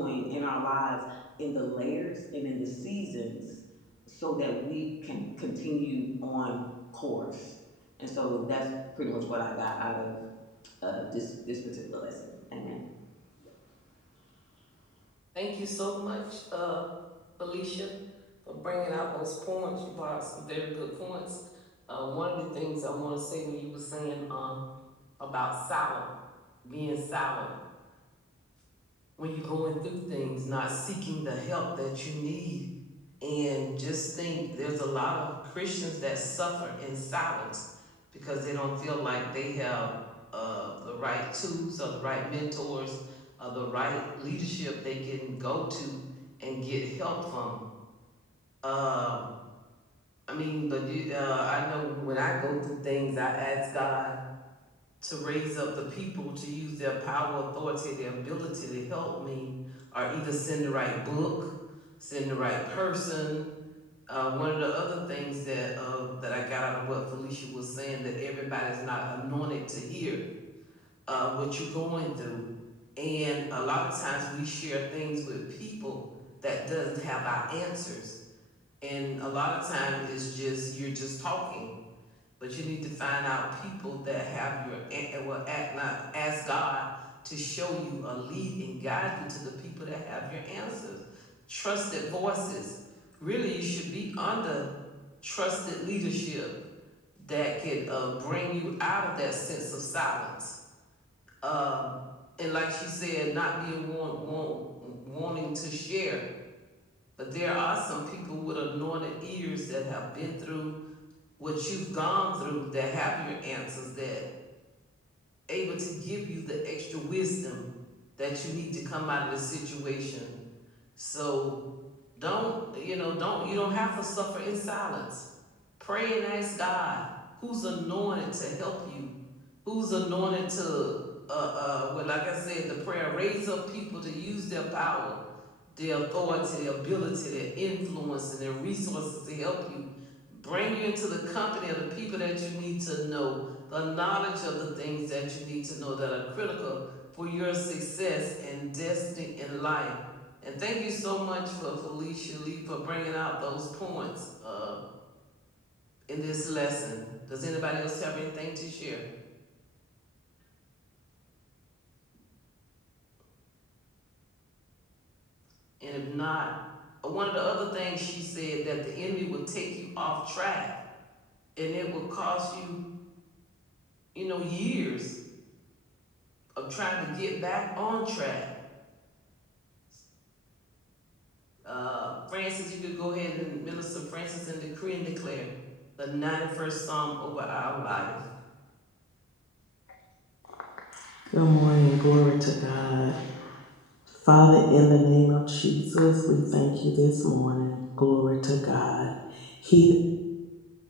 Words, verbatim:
in our lives, in the layers and in the seasons, so that we can continue on course. And so that's pretty much what I got out of uh, this, this particular lesson. Amen. Thank you so much, uh, Felicia, for bringing out those points. You brought out some very good points. Uh, one of the things I want to say when you were saying um, about sour, being sour, when you're going through things, not seeking the help that you need, and just think there's a lot of Christians that suffer in silence because they don't feel like they have uh, the right tools or the right mentors or the right leadership they can go to and get help from. Uh, I mean, but you, uh, I know when I go through things, I ask God to raise up the people to use their power, authority, their ability to help me, or either send the right book, send the right person. Uh, one of the other things that uh, that I got out of what Felicia was saying, that everybody's not anointed to hear uh, what you're going through. And a lot of times we share things with people that doesn't have our answers. And a lot of times it's just, you're just talking. But you need to find out people that have your, well, ask God to show you a lead and guide you to the people that have your answers. Trusted voices. Really, you should be under trusted leadership that can uh, bring you out of that sense of silence. Uh, and like she said, not being want, want, wanting to share. But there are some people with anointed ears that have been through what you've gone through, that have your answers, that able to give you the extra wisdom that you need to come out of the situation. So don't, you know, don't, you don't have to suffer in silence. Pray and ask God who's anointed to help you, who's anointed to, uh, uh, well, like I said, the prayer, raise up people to use their power, their authority, their ability, their influence, and their resources to help you. Bring you into the company of the people that you need to know, the knowledge of the things that you need to know that are critical for your success and destiny in life. And thank you so much for Felicia Lee for bringing out those points uh, in this lesson. Does anybody else have anything to share? And if not, one of the other things she said, that the enemy will take you off track and it will cost you, you know, years of trying to get back on track. Uh, Francis, you could go ahead and minister, Francis, and decree and declare the ninety-first Psalm over our life. Good morning, glory to God. Father, in the name of Jesus, we thank you this morning. Glory to God. He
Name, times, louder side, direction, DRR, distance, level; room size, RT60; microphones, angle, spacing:
voice 1, 0.0-3.4 4.1-6.6 6.9-7.5 8.0-8.7 8.9-10.2 10.8-12.8, equal, 35° left, -2 dB, 1.3 m, -33 dB
voice 2, 15.3-16.9 17.4-17.9 18.5-21.4 21.9-24.6 25.2-26.1 26.6-27.5 29.2-32.6 33.2-37.6 38.1-40.0 40.3-46.0 46.4-47.6 48.6-49.3 50.3-54.2 55.0-61.5 62.0-63.5 64.1-70.2 71.1-72.4 73.0-76.0 76.4-78.1 78.8-81.7 82.4-86.9 87.2-92.7 93.2-94.7 95.2-96.5 97.3-100.6 101.4-101.9 102.4-106.2 107.2-110.7 111.4-114.3 115.5-117.6 118.2-120.4 121.0-121.6 122.2-125.2 125.8-127.0 127.4-129.1 129.7-131.0 131.3-135.2 135.8-139.9 140.3-143.4 143.7-146.8 147.2-150.0 150.4-154.8 156.1-159.0 165.8-166.5 167.0-170.7 171.6-172.8 174.1-175.2 176.6-178.5 181.6-185.5 186.0-188.2, equal, 5° left, -6 dB, 1.6 m, -33 dB
voice 3, 190.9-193.6 194.2-199.9, left 1 dB, 65° left, 2 dB, 0.7 m, -22 dB
8.4 x 7.3 x 3.6 m, 1.2 s
head